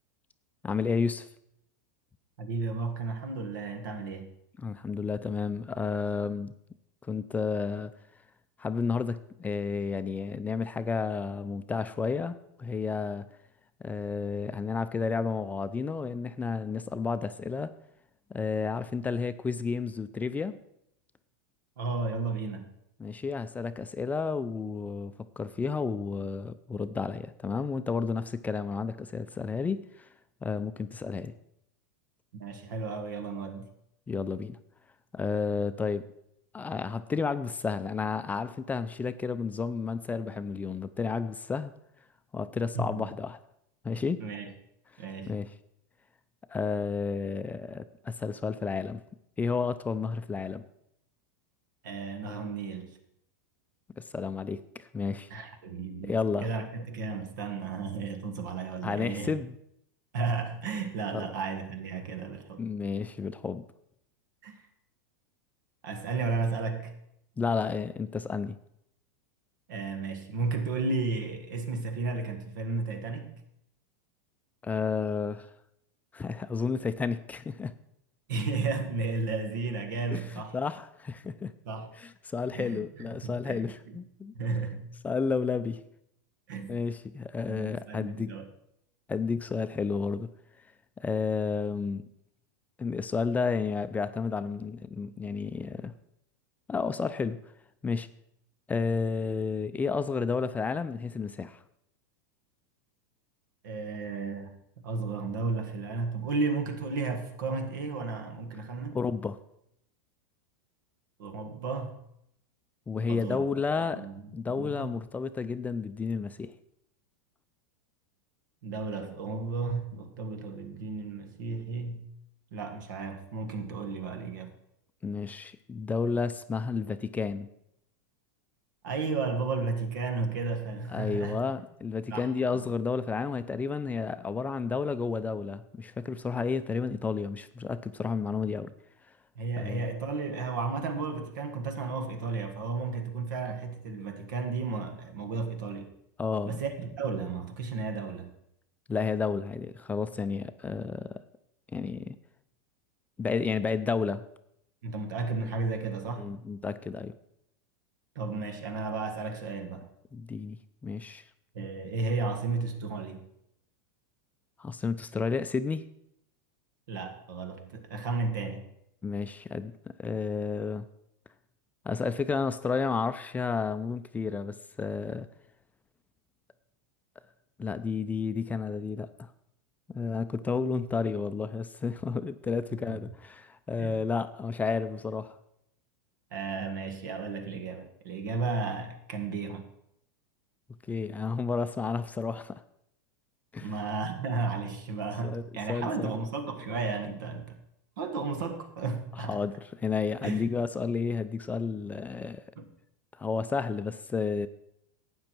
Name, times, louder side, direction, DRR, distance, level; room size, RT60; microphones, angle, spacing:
voice 1, 0.6-1.3 4.6-6.5 7.0-7.9 8.6-13.3 13.8-17.7 18.3-20.6 23.0-30.1 30.4-31.3 34.1-34.6 35.1-36.0 36.5-41.7 42.3-43.4 43.8-44.2 45.3-45.5 46.5-49.0 49.4-50.6 54.0-55.3 56.0-56.5 58.8-59.5 61.1-61.2 62.6-63.6 67.4-68.6 74.6-75.5 76.1-77.7 80.1-81.5 82.0-84.3 85.0-85.8 86.7-88.3 89.1-90.3 91.0-92.1 92.8-95.9 96.7-97.4 97.8-98.1 98.7-101.6 108.9-109.4 112.9-114.1 114.3-116.5 125.0-127.5 130.9-138.7 139.6-139.9 146.2-146.6 148.9-151.2 151.7-152.1 153.2-154.2 156.2-157.1 160.1-161.2 164.6-165.8 169.0-170.9 171.8-175.3 177.6-179.3 179.9-185.4 190.9-192.6 193.5-193.8 195.2-195.4 195.7-196.1 199.3-202.4 203.1-204.5, left 5 dB, 15° left, 11 dB, 0.5 m, -31 dB
voice 2, 2.4-4.3 21.8-22.7 32.3-33.7 42.7-43.1 44.2-44.5 45.0-45.3 51.8-53.0 55.3-56.1 56.4-59.3 60.1-62.6 64.4-64.6 65.8-66.9 69.7-73.3 78.3-80.6 81.7-81.9 82.5-84.0 84.3-84.9 86.5-86.7 87.5-88.4 103.6-104.6 104.8-109.0 111.2-112.0 113.1-113.4 113.9-115.0 118.6-122.1 122.5-124.5 128.8-131.4 132.1-132.6 139.4-145.9 146.4-148.3 154.8-156.3 158.2-159.9 161.5-163.3 166.9-168.6 182.9-183.0 183.8-183.9 186.3-189.7 193.6-197.6 198.0-199.4 200.2-200.5 202.6-202.7, right 4 dB, 75° right, 7 dB, 1.8 m, -33 dB
12.0 x 8.8 x 4.6 m, 0.76 s
hypercardioid pair, 115°, 10 cm